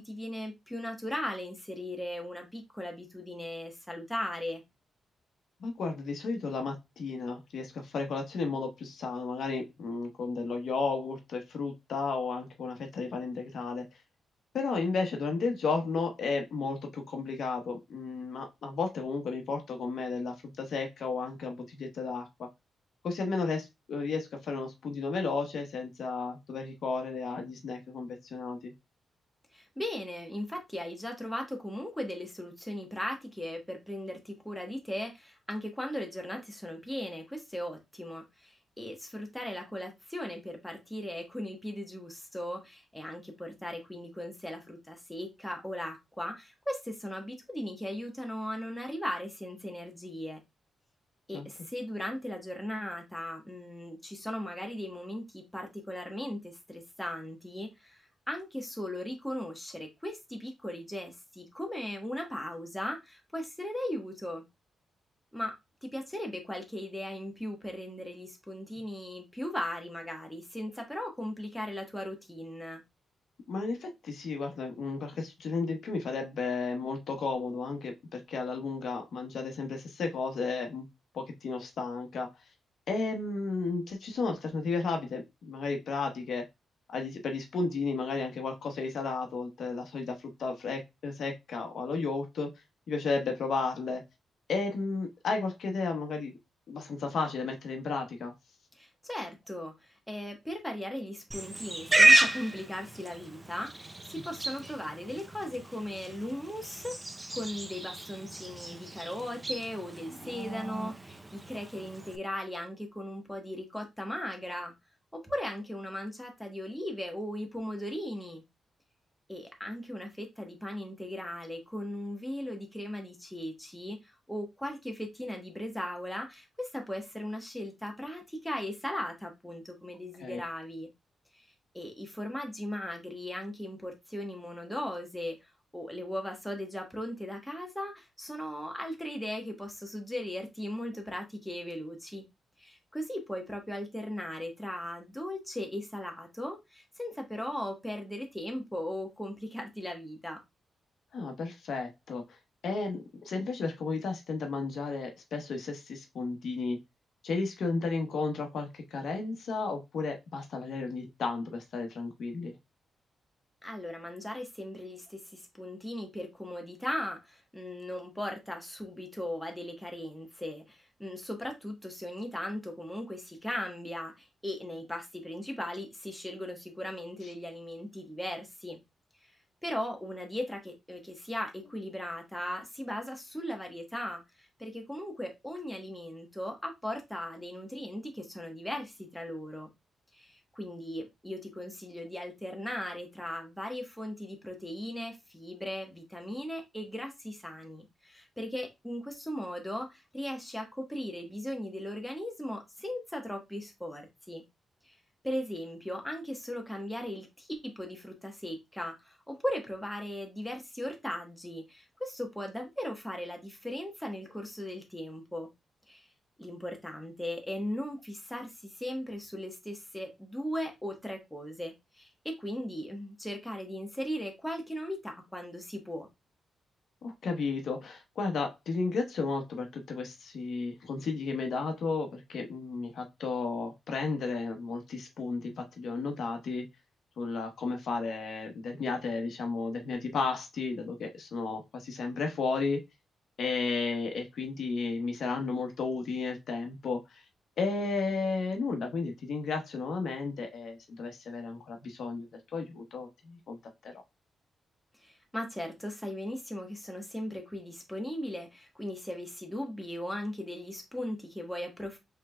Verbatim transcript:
ti viene più naturale inserire una piccola abitudine salutare? Ma guarda, di solito la mattina riesco a fare colazione in modo più sano, magari, mhmm, con dello yogurt e frutta o anche con una fetta di pane integrale. Però invece durante il giorno è molto più complicato, mhmm, ma a volte comunque mi porto con me della frutta secca o anche una bottiglietta d'acqua, così almeno ries riesco a fare uno spuntino veloce senza dover ricorrere agli snack confezionati. Bene, infatti hai già trovato comunque delle soluzioni pratiche per prenderti cura di te anche quando le giornate sono piene, questo è ottimo. E sfruttare la colazione per partire con il piede giusto e anche portare quindi con sé la frutta secca o l'acqua, queste sono abitudini che aiutano a non arrivare senza energie. E Certo. se durante la giornata, mhmm, ci sono magari dei momenti particolarmente stressanti, anche solo riconoscere questi piccoli gesti come una pausa può essere d'aiuto. Ma ti piacerebbe qualche idea in più per rendere gli spuntini più vari magari, senza però complicare la tua routine? Ma in effetti sì, guarda, mhmm, qualche suggerimento in più mi farebbe molto comodo, anche perché alla lunga mangiare sempre le stesse cose è un pochettino stanca. Ehm, se ci sono alternative rapide, magari pratiche, agli per gli spuntini, magari anche qualcosa di salato, oltre la solita frutta fre secca o allo yogurt, mi piacerebbe provarle. Ehm, hai qualche idea magari abbastanza facile da mettere in pratica? Certo, eh, per variare gli spuntini senza complicarsi la vita, si possono provare delle cose come l'hummus con dei bastoncini di carote o del sedano, i cracker integrali anche con un po' di ricotta magra, oppure anche una manciata di olive o i pomodorini. E anche una fetta di pane integrale con un velo di crema di ceci o qualche fettina di bresaola, questa può essere una scelta pratica e salata, appunto, come Okay. desideravi. E i formaggi magri, anche in porzioni monodose, o le uova sode già pronte da casa, sono altre idee che posso suggerirti molto pratiche e veloci. Così puoi proprio alternare tra dolce e salato, senza però perdere tempo o complicarti la vita. Ah, perfetto. E se invece per comodità si tende a mangiare spesso gli stessi spuntini, c'è il rischio di andare incontro a qualche carenza oppure basta variare ogni tanto per stare tranquilli? Allora, mangiare sempre gli stessi spuntini per comodità, mhmm, non porta subito a delle carenze, mhmm, soprattutto se ogni tanto comunque si cambia e nei pasti principali si scelgono sicuramente degli alimenti diversi. Però una dieta che ehm, che sia equilibrata si basa sulla varietà, perché comunque ogni alimento apporta dei nutrienti che sono diversi tra loro. Quindi io ti consiglio di alternare tra varie fonti di proteine, fibre, vitamine e grassi sani, perché in questo modo riesci a coprire i bisogni dell'organismo senza troppi sforzi. Per esempio, anche solo cambiare il tipo di frutta secca oppure provare diversi ortaggi, questo può davvero fare la differenza nel corso del tempo. L'importante è non fissarsi sempre sulle stesse due o tre cose e quindi mm, cercare di inserire qualche novità quando si può. Ho capito. Guarda, ti ringrazio molto per tutti questi consigli che mi hai dato perché mm, mi hai fatto prendere molti spunti, infatti li ho annotati sul come fare determinate, diciamo, determinati pasti, dato che sono quasi sempre fuori e, e quindi mi saranno molto utili nel tempo. E nulla, quindi ti ringrazio nuovamente e se dovessi avere ancora bisogno del tuo aiuto ti contatterò. Ma certo, sai benissimo che sono sempre qui disponibile, quindi se avessi dubbi o anche degli spunti che vuoi approfondire,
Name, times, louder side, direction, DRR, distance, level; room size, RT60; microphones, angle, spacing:
voice 1, 0.0-4.6 29.5-50.4 51.3-64.4 65.3-65.6 65.8-72.8 98.8-114.7 115.1-118.4 119.3-130.9 131.3-131.4 131.7-135.4 135.7-142.2 142.6-150.4 163.6-178.8 179.6-189.7 190.1-204.4 204.9-205.0 205.2-215.5 215.9-216.1 216.4-226.1 255.0-262.0, left 1 dB, 5° left, 2 dB, 1.1 m, -38 dB
voice 2, 5.6-13.9 14.5-22.5 23.0-28.7 51.3-51.5 73.5-80.9 81.1-82.3 82.9-86.4 86.9-92.5 92.9-94.0 94.5-96.3 96.7-98.3 130.2-130.4 151.1-152.4 152.6-156.8 157.2-162.5 227.0-236.7 237.2-242.8 243.4-247.2 247.6-252.3 252.5-253.6 253.8-253.9, left 4 dB, 65° left, 4 dB, 0.9 m, -33 dB
Livestock farm animals working animals, 101.3-112.2, right 2 dB, 15° right, 0.5 m, -30 dB
5.7 x 3.3 x 2.2 m, 0.21 s
wide cardioid pair, 130°, 0 cm